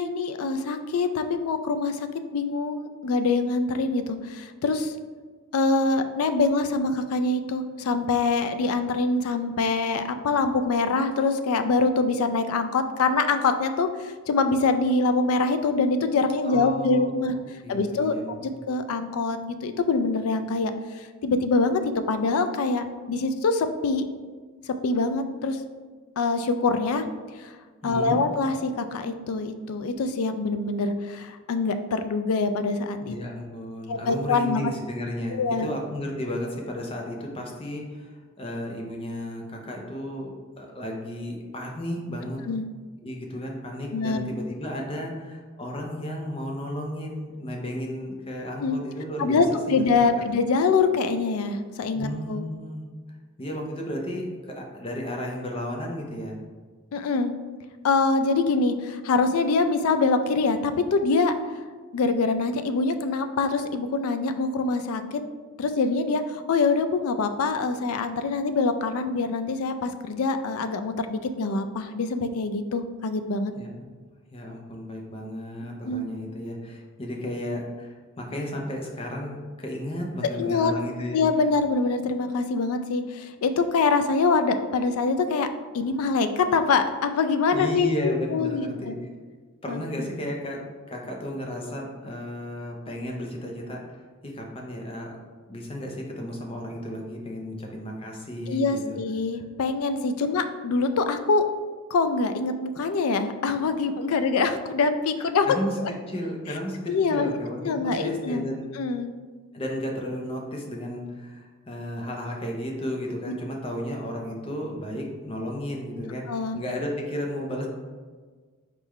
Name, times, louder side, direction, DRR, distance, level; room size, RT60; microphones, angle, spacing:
voice 1, 0.0-2.1 2.3-4.9 5.5-17.3 17.7-18.1 18.7-20.7 21.0-24.0 24.7-25.6 26.2-27.0 27.4-27.5 27.8-33.2 33.9-34.6 35.3-35.7 42.5-42.7 43.9-44.3 48.6-48.8 49.2-52.4 56.9-57.3 57.8-61.3 61.9-65.2 65.6-73.5 75.8-76.1 80.4-80.7 81.1-85.5 85.7-88.9 89.7-89.8 98.5-101.4 101.9-105.5 105.8-105.9 106.9-107.3 107.6-108.4 108.8-109.1 113.3-113.4 116.3-116.6, left 3 dB, 75° left, 9 dB, 0.4 m, -24 dB
voice 2, 16.5-18.5 27.8-28.2 33.0-42.4 43.0-50.1 52.0-52.8 53.4-56.4 73.6-73.8 74.3-81.2 87.5-88.9 89.6-90.6 90.9-93.8 94.2-95.1 95.5-99.0 105.5-105.7 106.1-108.6 109.5-117.7, equal, 25° left, 0 dB, 0.7 m, -33 dB
4.5 x 3.7 x 3.1 m, 1.5 s
head